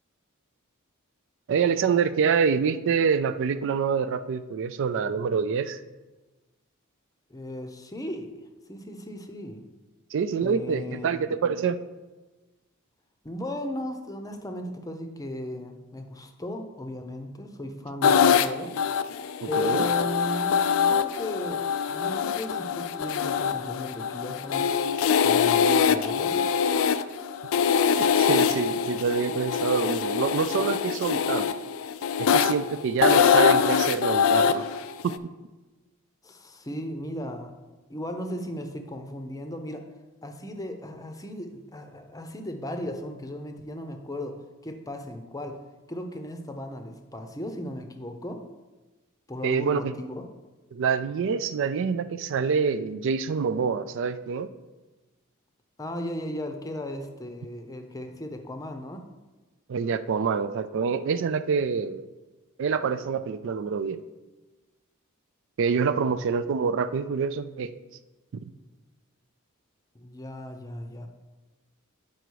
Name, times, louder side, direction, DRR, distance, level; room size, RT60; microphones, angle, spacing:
voice 1, 1.5-5.8 10.1-11.8 19.6-19.9 20.6-21.0 28.0-31.5 32.2-34.7 35.0-35.2 49.4-49.9 50.7-54.5 59.7-62.1 62.6-64.0 65.6-67.7 68.3-68.4, right 6 dB, 60° right, 12 dB, 0.4 m, -26 dB
voice 2, 7.3-8.3 8.7-9.6 10.4-11.2 13.2-18.7 19.4-20.6 20.9-24.7 25.2-26.5 36.2-37.6 37.9-39.9 40.2-45.6 45.9-48.4 49.3-50.3 55.8-59.0 66.2-66.3 69.9-71.1, left 1 dB, 15° left, 6 dB, 0.6 m, -36 dB
sound 1, 18.0-35.2, left 7 dB, 65° left, 0.4 m, -24 dB
8.2 x 5.0 x 4.6 m, 1.2 s
head